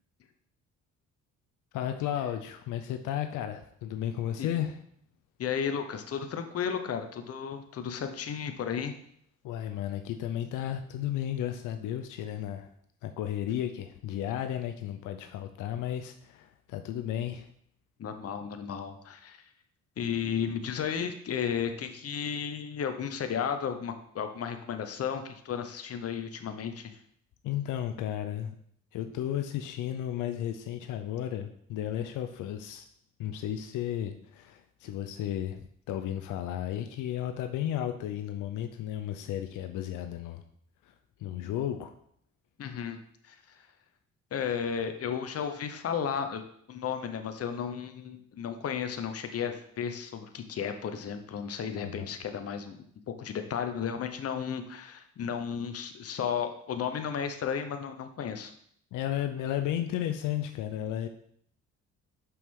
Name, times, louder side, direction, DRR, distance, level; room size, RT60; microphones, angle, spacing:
voice 1, 1.7-4.7 9.4-12.7 13.0-17.5 27.4-28.5 28.9-32.9 33.2-40.4 40.9-41.0 41.2-41.9 51.8-52.1 58.9-61.1, left 11 dB, 90° left, 7 dB, 0.6 m, -33 dB
voice 2, 5.4-8.9 18.0-19.5 20.0-27.0 42.6-43.0 43.2-43.7 44.3-58.5, left 7 dB, 50° left, 7 dB, 0.9 m, -34 dB
6.2 x 5.8 x 3.7 m, 0.65 s
cardioid pair, 90°, 30 cm